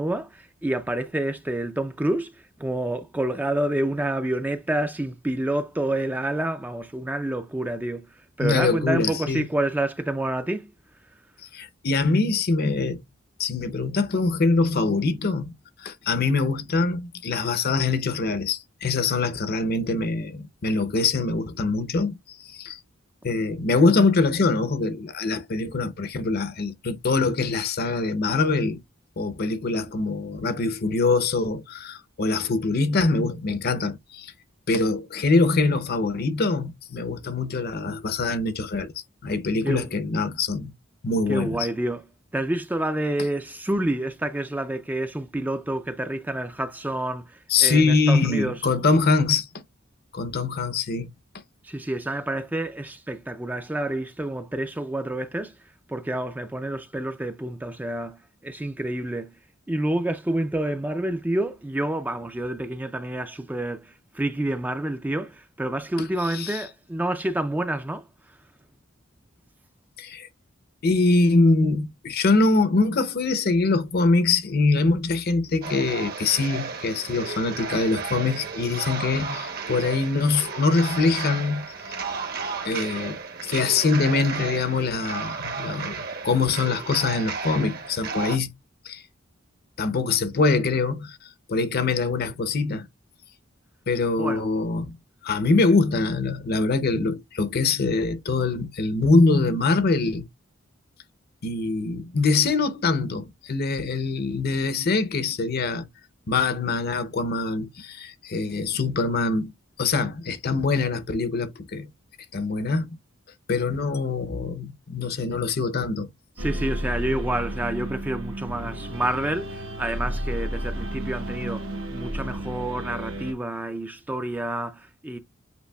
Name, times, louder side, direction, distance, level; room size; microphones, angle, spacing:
voice 1, 0.0-10.7 39.6-39.9 41.3-42.0 42.3-48.6 51.6-55.6 55.9-59.4 59.7-68.1 94.2-94.5 116.4-125.2, right 1 dB, 10° right, 0.3 m, -28 dB
voice 2, 8.4-9.4 11.5-13.0 13.4-15.5 15.8-22.8 23.2-28.8 29.2-34.3 34.7-38.9 39.2-40.7 41.0-41.7 47.5-49.5 50.1-51.1 66.3-66.6 70.0-70.3 70.8-82.0 82.6-88.5 88.8-89.0 89.8-91.2 91.5-92.9 93.9-95.0 95.2-100.3 101.4-105.9 106.3-109.5 109.8-111.9 112.3-112.9 113.5-116.1, left 3 dB, 50° left, 0.7 m, -23 dB
sound 1, 75.6-88.4, right 5 dB, 50° right, 0.9 m, -33 dB
sound 2, 116.4-123.3, right 1 dB, 80° right, 1.1 m, -32 dB
8.1 x 2.7 x 2.2 m
head